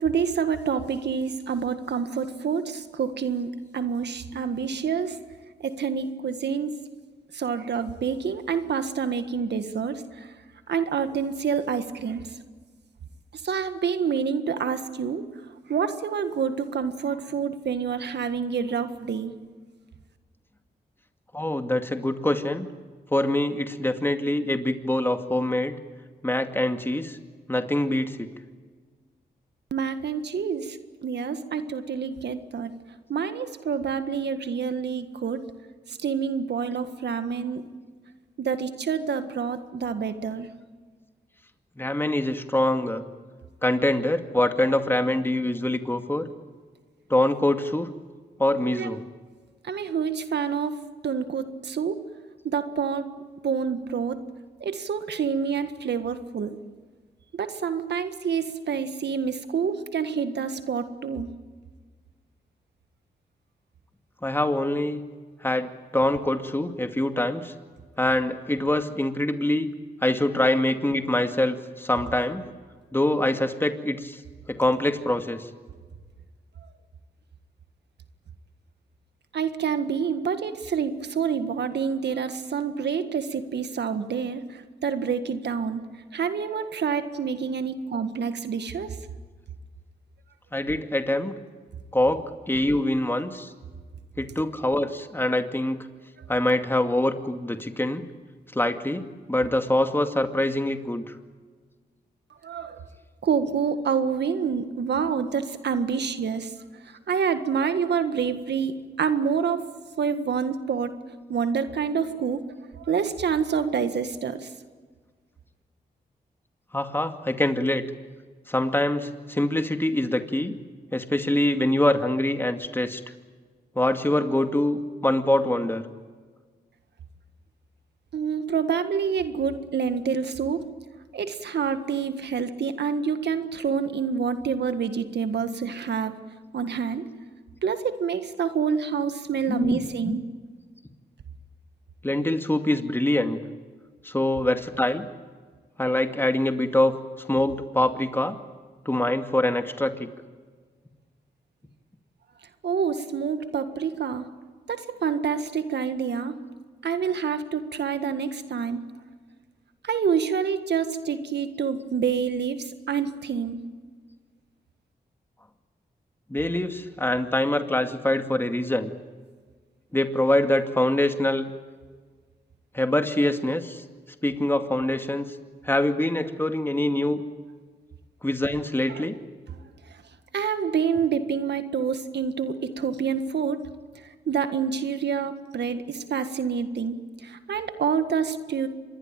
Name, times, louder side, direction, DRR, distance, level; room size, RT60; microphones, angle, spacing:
voice 1, 0.0-5.2 5.6-6.7 7.3-10.3 10.7-12.2 13.4-15.2 15.7-19.3 29.7-32.7 33.1-35.4 35.9-37.7 38.4-40.5 48.7-48.9 49.6-52.0 52.4-53.1 53.4-54.2 54.6-56.6 57.3-61.3 79.3-85.8 86.1-89.0 102.4-102.8 103.2-106.5 107.1-109.6 110.0-110.9 111.3-112.4 112.7-114.5 128.1-130.6 131.1-136.1 136.5-137.1 137.6-140.2 152.6-154.3 154.7-156.4 156.8-158.8 159.8-163.6 178.9-179.1 180.3-183.6 184.3-187.0 187.2-188.7, right 6 dB, 75° right, 10 dB, 1.7 m, -27 dB
voice 2, 21.3-22.7 23.1-25.8 26.2-27.2 27.5-28.3 41.8-43.0 43.6-46.3 47.1-47.9 48.4-49.0 64.2-65.0 65.4-67.5 68.0-69.7 70.0-72.5 72.9-74.2 74.5-75.5 90.5-91.4 91.9-93.5 94.2-95.8 96.3-98.1 98.5-101.0 116.7-117.8 118.5-120.5 120.9-123.0 123.8-125.9 139.5-139.8 140.0-140.2 142.0-143.4 144.0-145.1 145.8-147.0 147.3-148.4 148.9-150.1 166.3-168.9 169.9-171.5 172.7-173.8 174.2-175.3 175.7-177.2 178.2-179.2, left 1 dB, 10° left, 7 dB, 2.3 m, -24 dB
26.0 x 21.5 x 9.0 m, 1.5 s
supercardioid pair, 45°, 18 cm